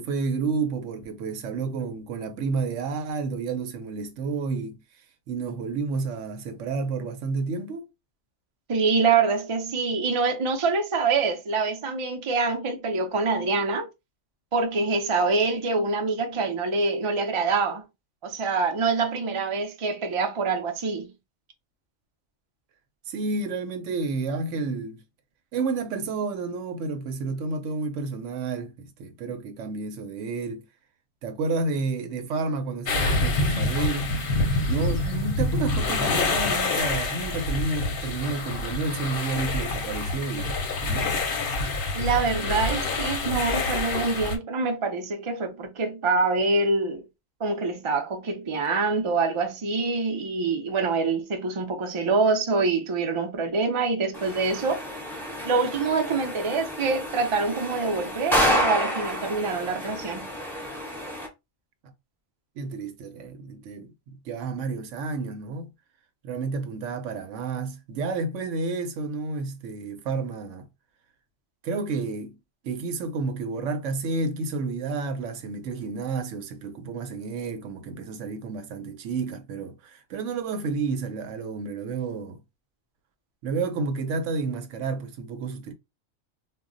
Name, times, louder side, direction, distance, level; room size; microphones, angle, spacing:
voice 1, 0.0-4.8 5.3-7.9 23.1-25.0 25.5-30.7 31.2-34.2 34.7-41.2 62.6-65.7 66.2-70.7 71.6-72.4 72.6-82.4 83.4-85.7, right 4 dB, 70° right, 0.9 m, -30 dB
voice 2, 8.7-13.9 14.5-17.9 18.2-21.1 41.9-47.0 47.4-54.8 55.4-60.4, right 4 dB, 45° right, 0.4 m, -25 dB
sound 1, 32.9-44.4, left 2 dB, 55° left, 0.7 m, -27 dB
sound 2, 54.1-61.3, equal, ahead, 0.8 m, -29 dB
2.2 x 2.1 x 3.7 m
omnidirectional pair, 1.3 m